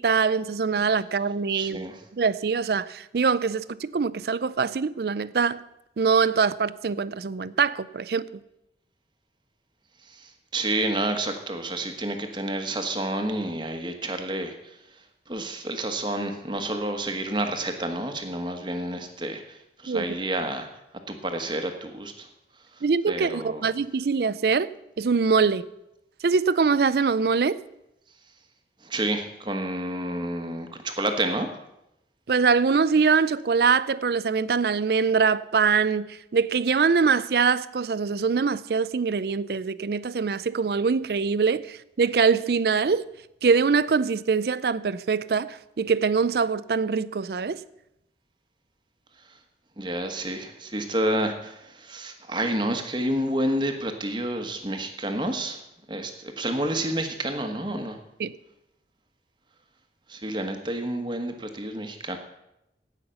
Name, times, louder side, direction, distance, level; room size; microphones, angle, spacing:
voice 1, 0.0-1.8 2.1-5.6 6.0-8.3 19.9-20.1 22.8-24.7 25.0-25.6 26.2-27.6 32.3-43.0 43.4-47.6 58.2-58.4, right 5 dB, 60° right, 0.4 m, -23 dB
voice 2, 1.5-2.0 10.1-14.8 15.3-20.7 21.1-22.3 23.1-23.6 28.8-31.5 49.8-55.6 55.9-58.0 60.1-62.2, right 1 dB, 25° right, 1.2 m, -29 dB
16.5 x 5.9 x 6.8 m
head